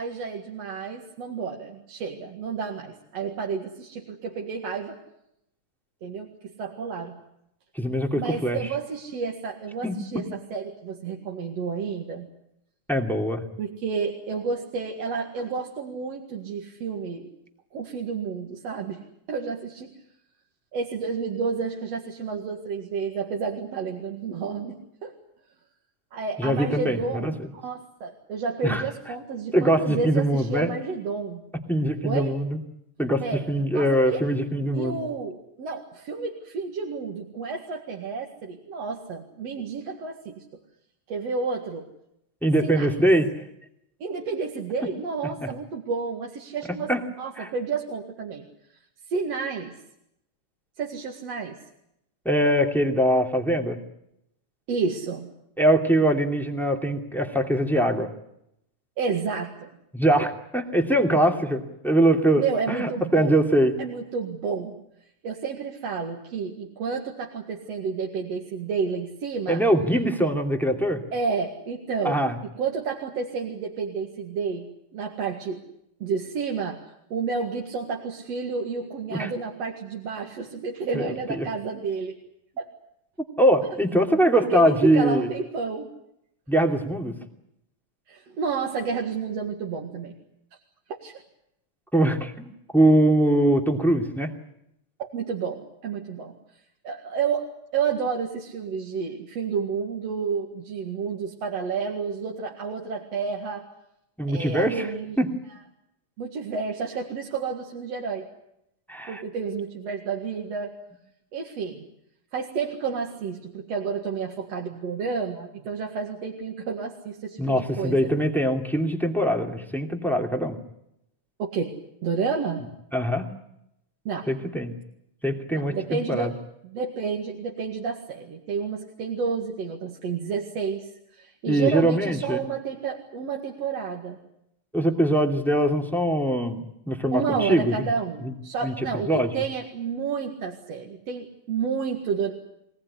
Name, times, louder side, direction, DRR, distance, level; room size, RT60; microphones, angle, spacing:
voice 1, 0.0-5.0 6.0-7.2 8.2-12.3 13.6-17.3 17.7-19.0 19.3-19.9 20.7-24.7 25.0-25.2 26.1-31.4 32.0-32.4 33.2-33.4 33.7-34.2 34.7-40.4 41.1-41.9 42.6-42.9 44.0-46.9 47.2-48.5 49.1-49.7 50.8-51.6 54.7-55.3 59.0-59.7 62.4-63.4 63.8-64.8 65.2-69.6 71.1-75.6 76.0-82.2 82.6-82.7 84.3-85.9 88.1-90.1 91.0-91.1 95.1-96.3 96.8-103.6 104.3-105.2 106.2-108.3 109.1-110.7 111.3-111.8 112.3-118.1 121.4-121.7 122.0-122.6 124.1-124.3 125.5-126.4 126.6-134.2 137.1-142.3, right 5 dB, 55° right, 1 dB, 2.9 m, -30 dB
voice 2, 7.8-8.6 9.8-10.2 12.9-13.4 26.4-27.3 28.6-28.8 29.5-30.7 31.7-32.6 33.0-35.0 42.4-43.5 46.9-47.0 47.4-47.5 52.2-53.8 55.6-58.1 59.9-63.7 69.5-71.0 72.0-72.4 79.1-79.3 80.9-81.5 83.4-85.3 86.5-87.1 91.9-94.3 104.2-104.9 105.2-105.3 108.9-109.2 117.4-120.6 122.9-123.3 124.3-124.7 125.2-126.3 131.5-132.4 134.7-137.7 138.2-138.3 138.6-138.7 139.1-139.3, right 1 dB, ahead, 3 dB, 2.1 m, -22 dB
25.5 x 18.0 x 10.0 m, 0.80 s
omnidirectional pair, 3.7 m